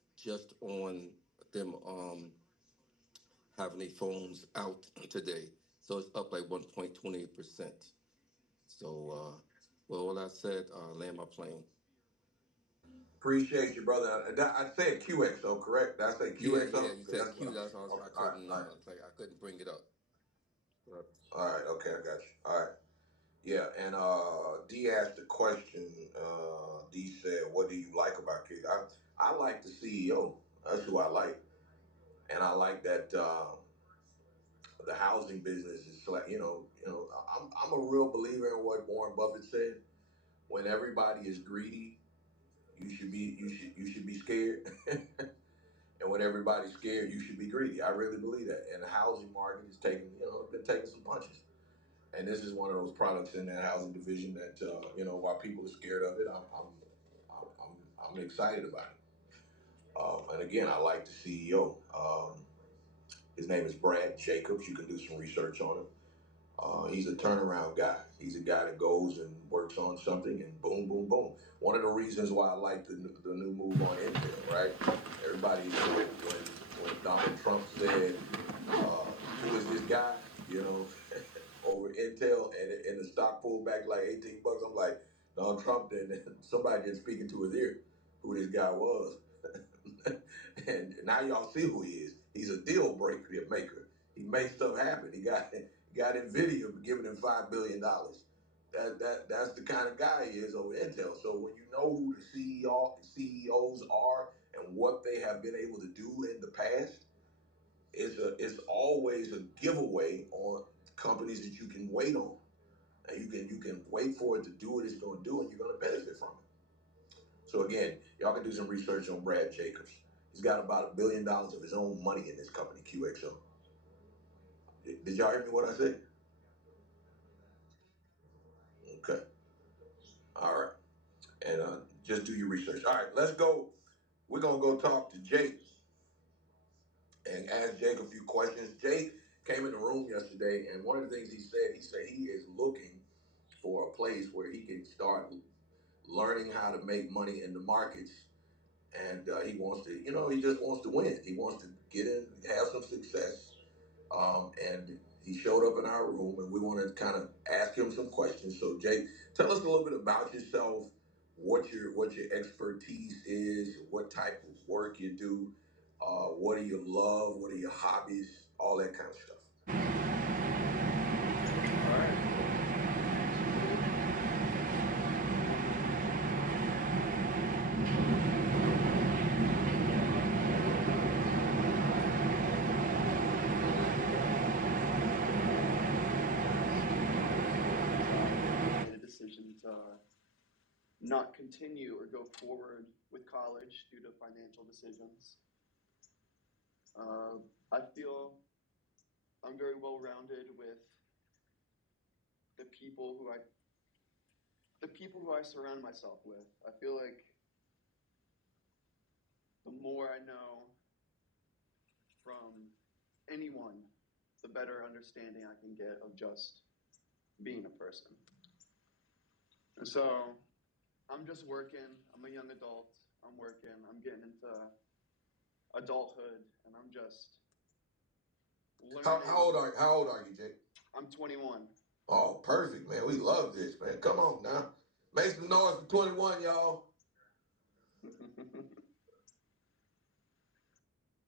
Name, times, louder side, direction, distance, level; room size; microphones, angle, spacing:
voice 1, 0.2-1.1 1.5-2.3 3.5-5.5 5.8-7.9 8.7-9.4 9.9-11.6 12.8-13.0 16.4-19.8 20.9-21.1, equal, 5° right, 0.7 m, -43 dB
voice 2, 13.2-17.3 17.9-18.7 21.3-22.7 23.4-28.8 29.2-30.3 30.6-31.3 32.3-33.6 34.8-39.7 40.5-41.9 42.8-45.3 46.0-51.4 52.1-56.8 57.3-58.9 59.3-59.4 59.9-62.4 63.4-65.8 66.6-74.7 75.2-78.2 78.8-81.3 81.6-84.9 85.4-87.7 88.2-89.1 89.4-89.5 90.0-93.8 94.2-95.6 95.9-98.2 98.7-104.2 104.5-107.0 107.9-110.6 111.0-112.3 113.1-116.3 117.5-120.0 120.3-123.4 124.8-126.0 128.8-129.2 130.3-130.7 131.4-133.7 134.3-135.5 137.2-139.1 139.5-143.0 143.6-145.4 146.1-148.2 148.9-153.6 154.1-154.9 155.2-160.8 161.4-165.5 166.0-169.3 229.0-230.5 232.1-234.7 235.1-236.8, right 1 dB, 60° right, 4.2 m, -34 dB
sound 1, 73.7-81.7, right 3 dB, 85° right, 1.3 m, -38 dB
sound 2, 169.7-188.9, right 3 dB, 40° right, 0.8 m, -32 dB
voice 3, 170.5-172.3 173.0-174.1 175.4-176.7 178.5-179.1 180.4-182.3 183.2-184.2 185.4-186.0 186.4-188.4 188.7-190.0 191.0-195.3 196.9-197.4 197.7-198.3 199.4-200.8 202.6-203.4 204.8-207.1 209.6-210.7 212.2-212.7 213.3-213.9 214.4-216.5 217.4-218.2 219.8-220.4 221.1-222.8 223.2-224.7 225.7-227.3 228.8-229.5 230.9-231.7 238.0-238.6, left 3 dB, 70° left, 1.3 m, -43 dB
11.0 x 8.5 x 2.6 m
head